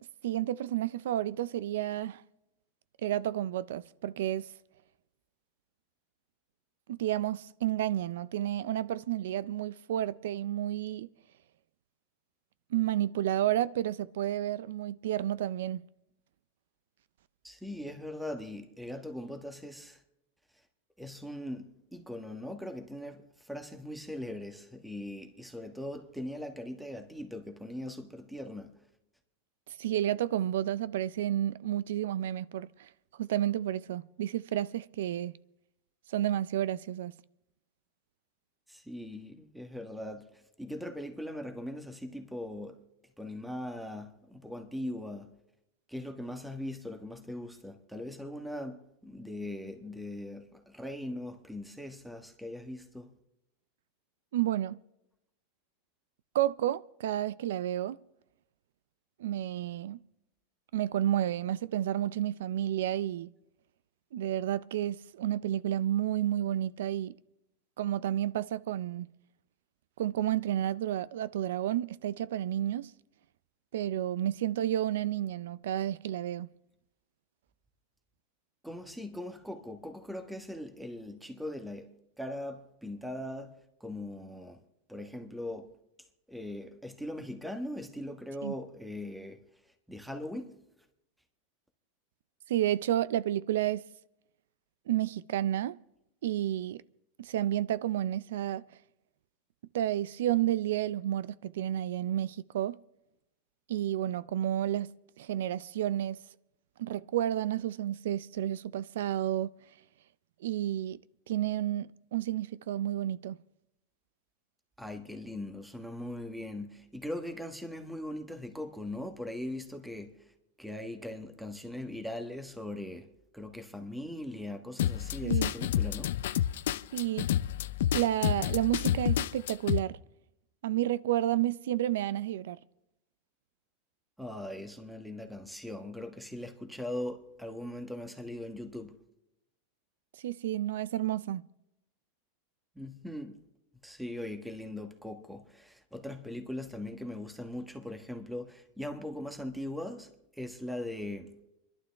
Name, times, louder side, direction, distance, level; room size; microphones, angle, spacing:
voice 1, 0.2-2.2 3.0-4.5 6.9-11.1 12.7-15.9 29.8-32.7 33.2-35.3 36.1-37.2 54.3-54.8 56.3-58.0 59.2-60.0 60.7-63.3 64.1-67.1 67.8-69.1 70.0-72.9 73.7-76.5 88.4-88.5 92.5-93.8 94.9-95.8 96.2-96.8 97.2-98.6 99.7-102.8 103.7-104.9 105.2-106.2 106.8-109.5 110.4-111.0 111.3-113.4 125.2-125.5 126.9-127.3 127.9-130.0 130.6-132.6 140.2-141.5, right 12 dB, 80° right, 0.4 m, -31 dB
voice 2, 17.4-20.0 21.0-28.8 38.7-42.8 43.2-45.3 45.9-53.2 78.6-81.9 82.2-84.6 84.9-85.8 86.3-89.4 89.9-90.6 114.8-120.3 120.6-126.1 134.2-139.0 142.7-143.4 143.8-151.4, left 1 dB, ahead, 1.3 m, -40 dB
sound 1, 124.8-129.8, left 11 dB, 80° left, 0.5 m, -29 dB
26.0 x 11.5 x 3.4 m
supercardioid pair, 125°, 0 cm